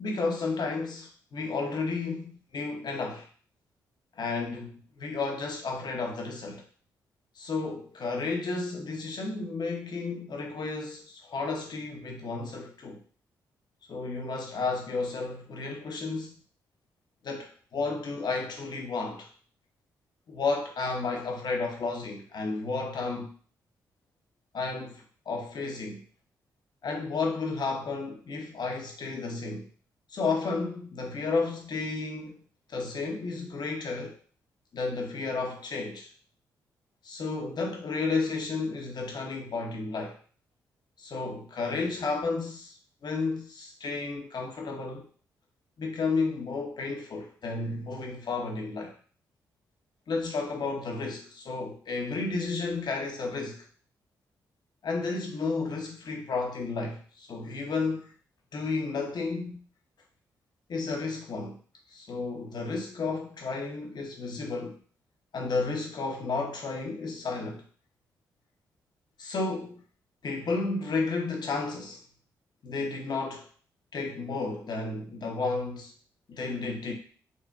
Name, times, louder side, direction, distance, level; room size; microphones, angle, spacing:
voice 1, 0.0-3.3 4.2-6.6 7.4-13.0 13.9-16.4 17.2-19.3 20.3-23.3 24.5-26.0 26.8-29.7 30.1-32.4 32.7-34.2 34.7-36.1 37.0-40.2 41.0-42.7 43.0-45.1 45.8-48.9 50.1-53.7 54.8-58.1 58.5-59.6 60.7-61.6 61.9-64.8 65.3-67.6 69.2-69.8 70.2-72.0 72.6-73.5 73.9-75.9 76.3-76.9, left 3 dB, 55° left, 0.8 m, -32 dB
3.9 x 2.1 x 2.3 m
hypercardioid pair, 45°, 9 cm